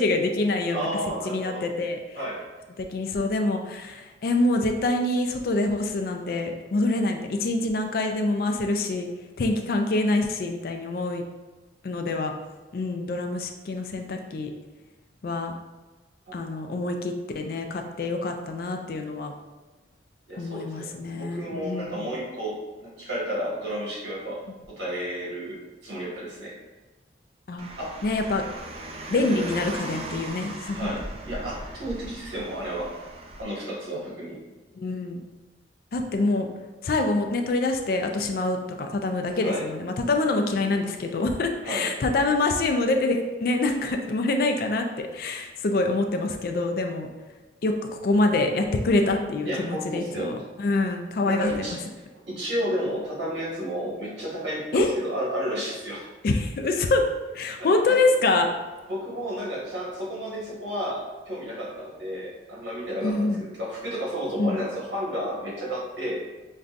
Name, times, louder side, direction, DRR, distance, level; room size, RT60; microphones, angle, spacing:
voice 1, 0.0-0.9 1.3-2.2 2.8-9.1 9.4-11.2 11.8-12.3 12.7-14.5 15.2-15.5 16.3-19.3 20.4-22.1 27.5-27.7 28.0-28.4 29.1-30.9 34.8-35.2 35.9-36.5 36.8-47.1 47.6-47.7 48.0-51.8 54.7-54.9 56.2-57.1 57.3-58.5 63.0-63.4 64.4-64.6, left 2 dB, 55° left, 5 dB, 0.4 m, -25 dB
voice 2, 0.7-1.7 2.1-2.4 16.3-16.4 20.3-24.4 24.8-26.5 27.8-27.9 30.7-32.9 33.4-34.4 39.4-39.7 41.6-41.9 49.4-50.3 51.2-51.8 52.3-56.1 57.6-57.7 58.9-66.2, equal, 75° right, -6 dB, 1.5 m, -32 dB
Car, 27.6-33.4, right 1 dB, 35° right, 0.4 m, -38 dB
5.2 x 2.3 x 2.5 m, 1.2 s
head